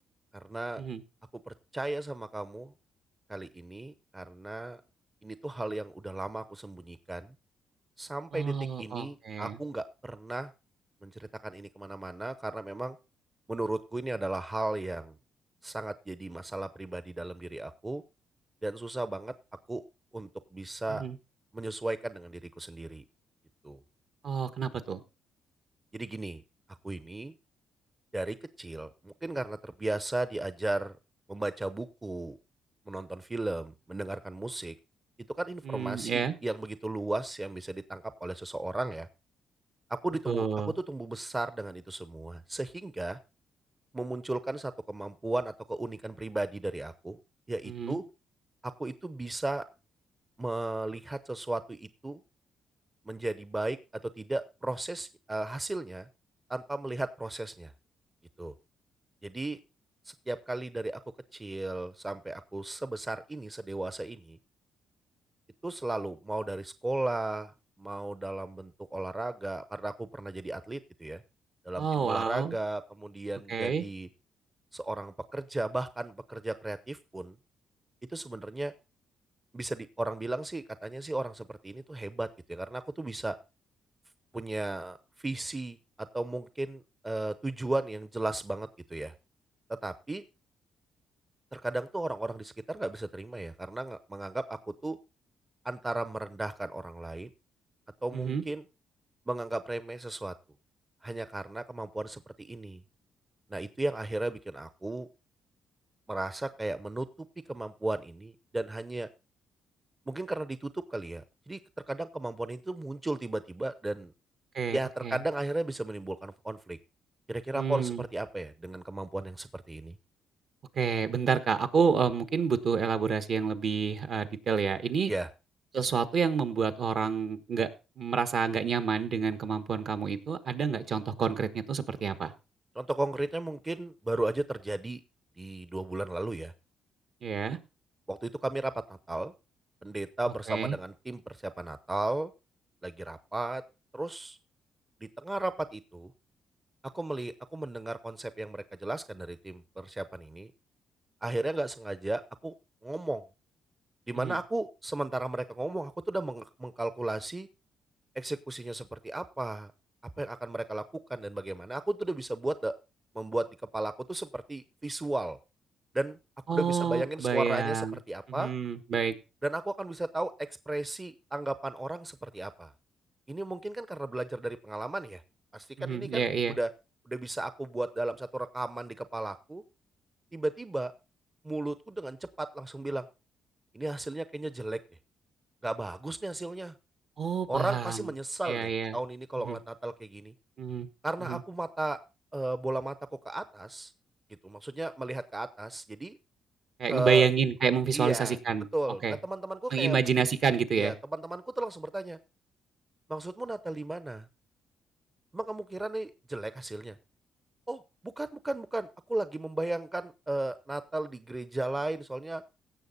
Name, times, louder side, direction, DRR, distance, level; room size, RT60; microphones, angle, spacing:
voice 1, 0.3-0.8 1.5-2.7 3.3-4.8 5.2-7.3 8.0-10.5 11.0-13.0 13.5-15.1 15.6-18.0 18.6-19.3 19.7-19.8 20.1-21.0 21.5-23.0 23.6-23.8 25.9-26.4 26.8-27.3 28.1-31.0 31.3-32.4 32.9-34.7 35.4-39.1 39.9-40.5 40.8-43.2 43.9-47.2 47.5-48.0 48.6-49.6 50.4-52.2 53.1-53.8 54.0-56.1 56.5-57.7 58.4-58.5 59.2-59.6 60.1-61.0 61.3-64.4 65.6-67.5 67.8-71.2 71.7-74.1 74.7-77.3 78.1-78.7 79.5-83.3 84.3-85.0 85.2-89.1 89.8-90.2 91.5-95.0 95.6-97.3 98.0-98.6 99.3-100.3 101.0-102.8 103.5-105.1 106.1-107.1 107.5-109.1 110.1-111.6 111.9-114.1 114.7-116.8 117.3-119.9 125.1-125.3 132.7-135.0 135.4-136.5 138.1-139.3 139.8-142.3 142.8-143.6 143.9-144.4 145.0-146.1 146.9-150.5 151.2-152.5 152.8-153.2 154.1-157.5 158.2-159.7 160.2-160.8 161.1-162.7 163.1-163.5 163.7-165.4 165.9-166.2 166.5-168.5 169.4-172.7 173.3-175.2 175.5-176.7 177.1-179.6 180.3-180.9 181.4-183.1 183.7-184.8 185.6-186.7 187.5-190.3 191.0-192.0 192.3-193.0 193.2-193.9 194.4-196.2 196.9-197.3 197.9-198.4 198.7-200.0 200.8-202.2 203.1-204.3 205.3-206.9 207.7-212.4, right 2 dB, 20° right, 12 dB, 0.8 m, -35 dB
voice 2, 8.3-9.6 20.9-21.2 24.2-25.0 35.6-36.3 40.3-40.7 47.6-48.0 71.8-72.6 73.5-73.8 98.1-98.4 114.5-115.2 117.5-118.0 120.7-125.1 125.7-127.7 128.0-132.3 137.2-137.6 140.5-140.7 154.1-154.4 166.5-168.0 168.3-169.1 175.8-176.6 187.2-188.1 188.4-189.0 189.4-189.6 190.6-190.9 191.2-191.4 196.8-198.6 199.0-199.2 199.7-200.9, right 6 dB, 55° right, 10 dB, 1.4 m, -29 dB
16.5 x 6.7 x 4.1 m, 0.30 s
cardioid pair, 90°, 0 cm